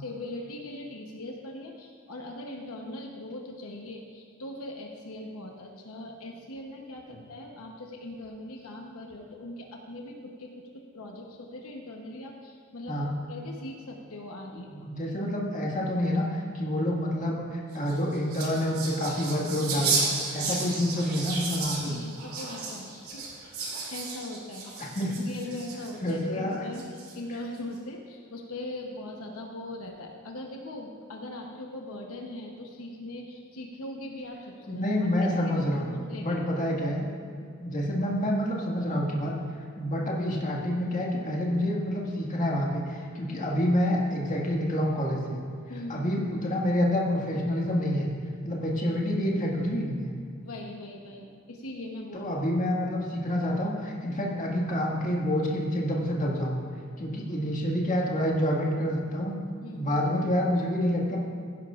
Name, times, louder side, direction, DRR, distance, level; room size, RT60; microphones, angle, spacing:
voice 1, 0.0-13.0 13.3-14.7 21.8-23.2 23.6-24.7 25.3-34.8 35.2-35.3 35.8-36.6 37.4-37.6 45.7-46.0 48.9-49.0 50.4-52.3 54.1-54.2 57.3-57.4 59.6-59.9, left 1 dB, 85° left, 1 dB, 1.0 m, -40 dB
voice 2, 14.7-20.0 20.3-21.9 24.8-25.1 26.0-26.5 34.7-35.9 36.2-37.1 37.6-39.3 39.7-45.4 45.9-48.1 48.4-50.1 52.1-56.6 57.0-59.4 59.7-61.2, equal, 35° left, -3 dB, 1.9 m, -28 dB
sound 1, 17.7-26.1 26.7-27.3, right 4 dB, 90° right, 2.4 m, -33 dB
16.0 x 10.5 x 2.5 m, 2.3 s
head